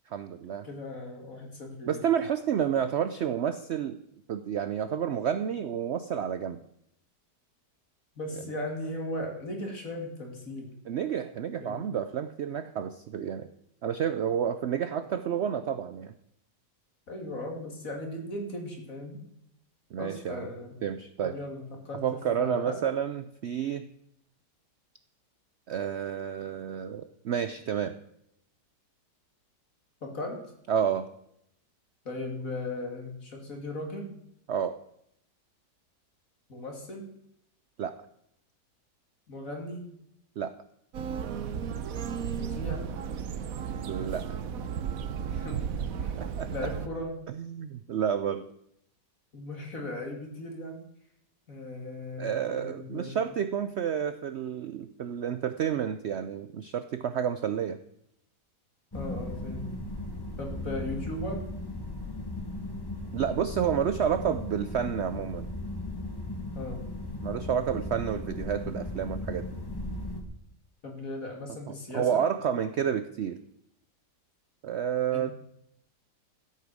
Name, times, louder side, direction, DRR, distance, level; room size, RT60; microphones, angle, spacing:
voice 1, 0.1-0.7 1.9-4.0 4.3-6.6 8.4-8.5 10.9-13.5 13.8-16.1 19.9-20.5 20.8-21.4 22.0-23.9 25.7-27.9 30.7-31.1 34.5-34.8 37.8-38.0 40.4-40.5 43.9-44.3 46.2-46.5 47.4-48.5 52.2-57.8 63.1-65.5 67.2-69.5 71.9-73.4 74.6-75.3, right 8 dB, 85° right, 11 dB, 0.6 m, -30 dB
voice 2, 0.6-2.1 8.2-10.7 11.6-11.8 17.1-19.2 20.0-20.8 21.2-22.0 22.4-22.8 30.0-30.4 32.0-34.1 36.5-37.1 39.3-39.8 42.3-42.9 45.3-45.7 46.0-46.2 46.5-47.2 49.3-50.8 51.5-53.2 58.9-59.7 60.4-61.4 66.6-66.8 70.8-72.2 75.1-75.3, left 1 dB, 50° left, 2 dB, 2.8 m, -37 dB
sound 1, 40.9-46.9, right 7 dB, 60° right, 1.2 m, -34 dB
sound 2, 58.9-70.2, left 1 dB, 15° left, 1.3 m, -37 dB
13.5 x 8.6 x 6.2 m, 0.76 s
omnidirectional pair, 1.8 m